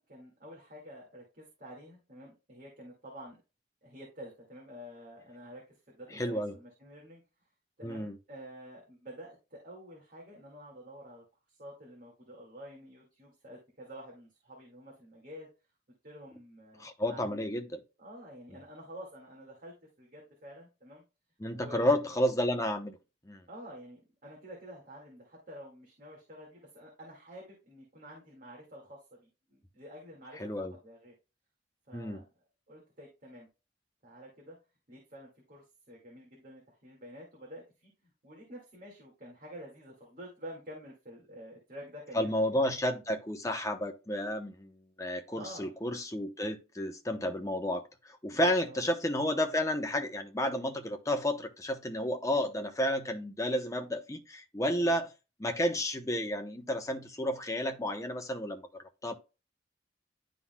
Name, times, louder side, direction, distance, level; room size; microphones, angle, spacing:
voice 1, 0.0-3.4 3.8-7.2 7.8-15.5 16.0-17.4 18.0-21.0 21.5-22.0 23.5-31.1 31.9-32.2 32.7-33.5 34.0-34.6 34.9-42.7 45.4-45.7 48.3-48.9 54.8-55.0, equal, 50° right, 2.0 m, -49 dB
voice 2, 6.1-6.5 7.8-8.1 16.8-17.8 21.4-23.0 23.3-23.4 30.4-30.7 31.9-32.2 42.1-55.1 55.4-59.1, left 1 dB, 20° left, 0.9 m, -31 dB
11.5 x 3.9 x 2.3 m
head